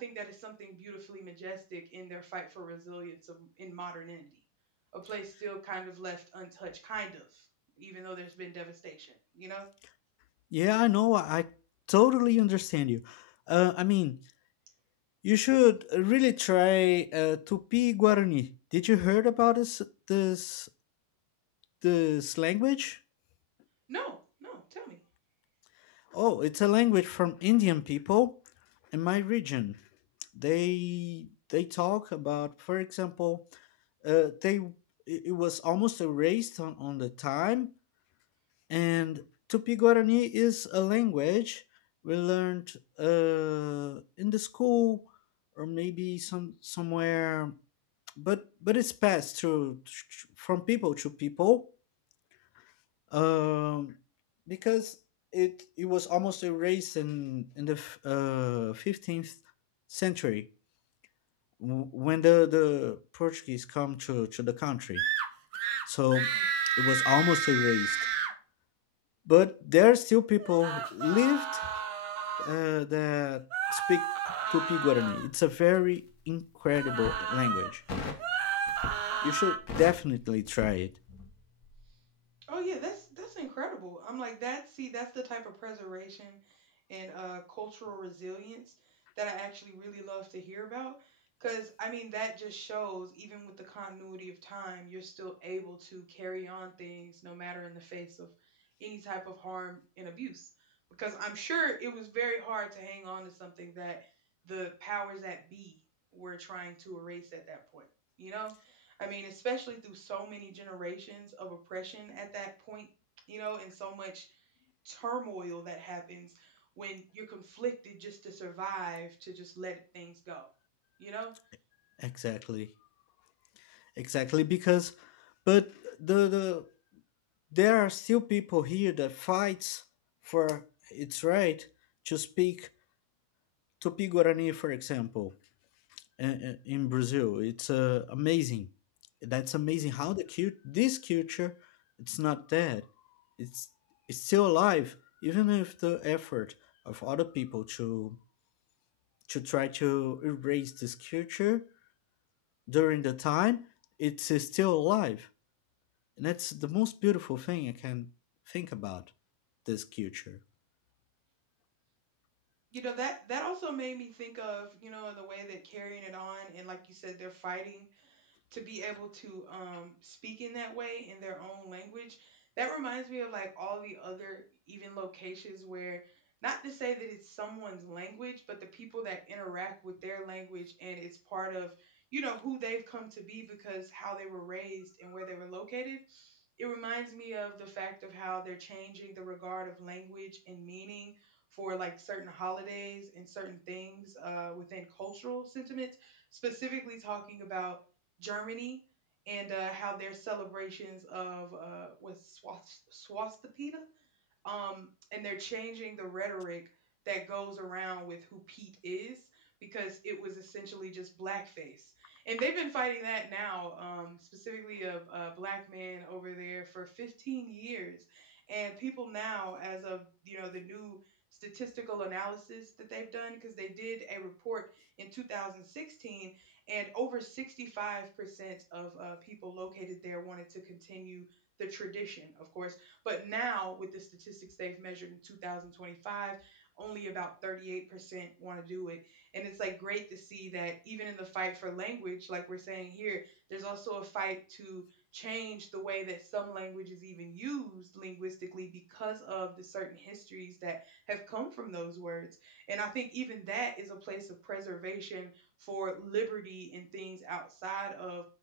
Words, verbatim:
think that is something beautifully majestic in their fight for resilience of, in modernity. A place still kind of left untouched, kind of, even though there's been devastation, you know? Yeah, I know. I I totally understand you. Uh, I mean, you should really try uh, Tupi Guarani. Did you heard about this this this language? No, no, tell me. Oh, it's a language from Indian people in my region. They they talk about, for example, uh, they it it was almost erased on, on the time, and Tupi Guarani is a language we learned uh, in the school or maybe some somewhere, but but it's passed through from people to people, um, because it it was almost erased in in the f- uh, fifteenth century w- when the the Portuguese come to to the country. So it was almost erased. But there are still people lived uh, that speak Tupi Guarani. It's a very incredible language. You should definitely try it. Oh yeah, that's that's incredible. I'm like that. See, that's the type of preservation and uh, cultural resilience that I actually really love to hear about. Because I mean, that just shows even with the continuity of time, you're still able to carry on things no matter in the face of any type of harm and abuse. Because I'm sure it was very hard to hang on to something that the powers that be were trying to erase at that point. You know? I mean, especially through so many generations of oppression at that point, you know, and so much turmoil that happens when you're conflicted just to survive, to just let things go, you know? Exactly, exactly. Because, but the the there are still people here that fights for its right to speak Tupi Guarani, for example, uh, uh, in Brazil. It's uh, amazing. That's amazing how the cute this culture it's not dead. It's it's still alive, even if the effort of other people to to try to erase this culture during the time it's uh, still alive, and that's the most beautiful thing I can think about this culture. You know, that that also made me think of, you know, the way that carrying it on and like you said, they're fighting to be able to um speak in that way in their own language. That reminds me of like all the other even locations where, not to say that it's someone's language, but the people that interact with their language and it's part of, you know, who they've come to be because how they were raised and where they were located. It reminds me of the fact of how they're changing the regard of language and meaning for like certain holidays and certain things uh, within cultural sentiments, specifically talking about Germany and uh, how their celebrations of uh, was swast- swastika, um, and they're changing the rhetoric that goes around with who Pete is because it was essentially just blackface. And they've been fighting that now, um, specifically a, a black man over there for fifteen years. And people now, as of you know the new statistical analysis that they've done, because they did a report in two thousand sixteen, and over sixty-five percent of uh, people located there wanted to continue the tradition, of course, but now, with the statistics they've measured in two thousand twenty-five, only about thirty-eight percent want to do it. And it's like great to see that even in the fight for language, like we're saying here, there's also a fight to change the way that some language is even used linguistically because of the certain histories that have come from those words. And I think even that is a place of preservation for liberty and things outside of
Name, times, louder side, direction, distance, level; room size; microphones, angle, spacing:
voice 1, 0.0-4.3 4.9-7.5 7.8-9.7 23.9-25.0 66.3-66.4 82.5-88.6 89.2-91.1 91.4-98.3 98.8-100.5 101.0-104.0 104.4-105.8 106.1-107.9 108.2-112.9 113.3-114.3 114.9-120.5 121.0-121.3 139.7-139.9 162.7-168.2 168.5-176.1 176.4-191.1 191.5-197.8 198.2-198.8 199.3-203.8 204.4-206.6 207.1-221.0 221.4-231.2 231.6-244.8 245.1-258.2, right 5 dB, 55° right, 2.7 m, -41 dB
voice 2, 10.5-11.5 11.9-14.2 15.2-20.7 21.8-23.0 26.1-28.3 28.9-29.8 30.4-33.4 34.0-34.7 35.1-37.7 38.7-39.2 39.5-41.6 42.0-45.0 45.6-47.5 48.2-51.7 53.1-53.9 54.5-55.0 55.3-59.3 59.9-60.5 61.6-65.0 65.9-66.4 66.8-68.0 69.3-71.7 72.4-73.4 73.7-74.1 74.5-77.8 79.2-80.9 122.0-122.7 124.0-124.9 125.5-126.7 127.5-129.8 130.3-130.6 130.9-131.7 132.1-132.7 133.8-135.3 136.2-138.7 139.2-141.5 142.1-142.9 143.4-143.7 144.1-144.9 145.2-146.5 146.9-148.2 149.3-151.7 152.7-153.6 154.0-155.3 156.2-158.1 158.5-159.0 159.7-160.4, left 18 dB, 85° left, 2.1 m, -28 dB
sound 1, 65.0-65.3 65.5-65.8 66.1-68.3 70.4-72.6 73.5-75.3 76.7-77.7 78.1-79.6, right 9 dB, 75° right, 2.3 m, -31 dB
Crackle, 74.9-76.1 76.6-77.2 77.9-78.3 78.7-79.1 79.4-81.4 81.6-81.8, left 3 dB, 50° left, 1.0 m, -38 dB
8.2 x 4.4 x 5.6 m
omnidirectional pair, 3.8 m